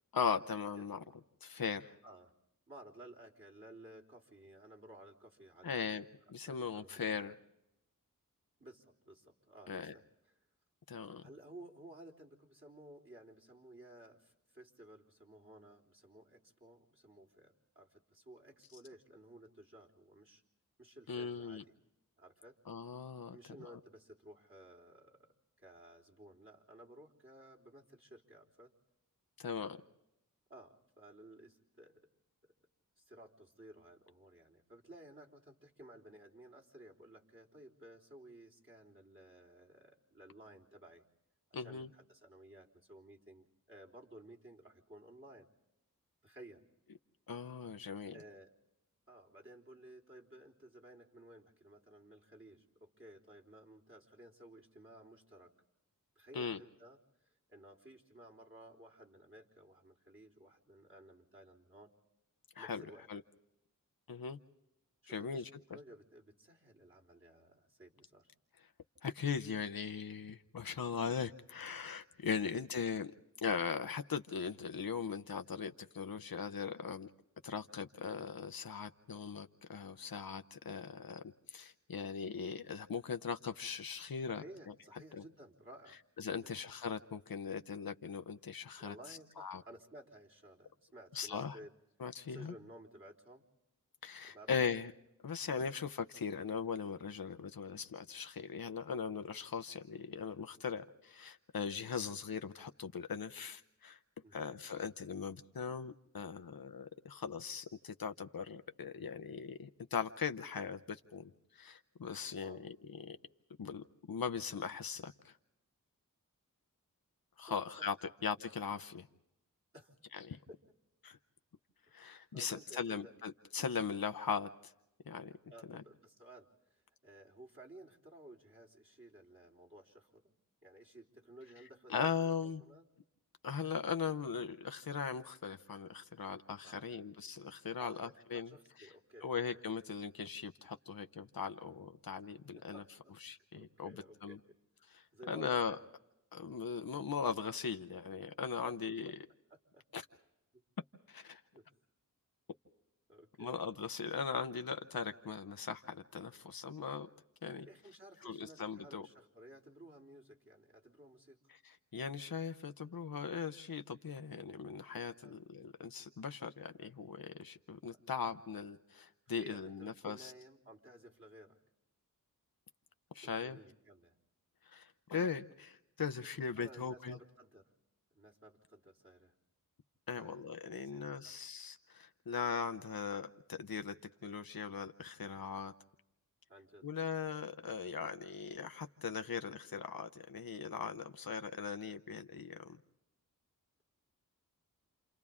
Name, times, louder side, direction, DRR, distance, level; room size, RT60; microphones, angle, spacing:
voice 1, 0.1-1.0 1.4-2.0 5.6-6.0 6.3-7.3 9.7-9.9 10.9-11.2 21.1-21.6 22.7-23.8 29.4-29.8 41.5-41.9 47.3-48.2 56.3-56.6 62.6-62.8 63.1-63.2 64.1-64.4 65.1-65.5 69.0-73.1 73.4-77.1 77.4-84.7 85.1-85.2 86.2-89.6 91.1-91.6 92.0-92.5 94.0-94.9 95.2-104.0 104.3-113.2 113.6-115.4 117.4-117.9 118.2-119.1 120.1-120.4 121.0-121.2 121.9-124.7 125.1-125.3 125.7-125.8 131.9-132.6 133.4-138.5 138.8-138.9 139.2-142.8 143.2-143.9 144.2-144.4 144.9-145.8 146.3-149.1 149.9-150.0 151.1-151.4 153.4-157.1 157.4-157.7 158.2-159.1 161.5-170.3 173.1-173.6 174.6-177.2 180.1-183.9 184.2-185.7 186.8-192.8, left 6 dB, 85° left, 8 dB, 0.8 m, -39 dB
voice 2, 2.0-2.3 2.7-6.0 6.5-7.3 8.6-10.0 11.2-20.4 20.8-21.7 22.2-22.6 23.3-28.7 30.5-32.1 32.4-32.5 33.0-41.0 41.5-45.5 46.2-46.6 48.1-48.5 49.1-55.5 56.2-61.9 62.6-63.1 65.0-68.3 72.6-72.7 84.3-86.0 86.3-86.5 88.8-91.7 92.3-93.4 94.2-94.8 104.2-104.5 112.4-112.7 117.4-117.9 119.7-119.9 120.5-120.6 122.0-123.1 125.5-130.2 130.6-132.9 136.6-137.0 137.8-139.4 142.5-143.1 143.5-144.4 144.8-145.8 148.6-148.8 149.5-149.8 150.5-150.6 151.5-151.7 153.1-153.6 157.6-161.4 165.2-165.4 167.8-168.1 169.3-171.6 173.1-174.2 176.5-177.7 178.1-179.3 180.1-180.4 180.7-181.3 186.5-186.9, right 1 dB, 35° right, -2 dB, 3.8 m, -56 dB
29.0 x 28.0 x 3.6 m, 0.85 s
wide cardioid pair, 50°, 35 cm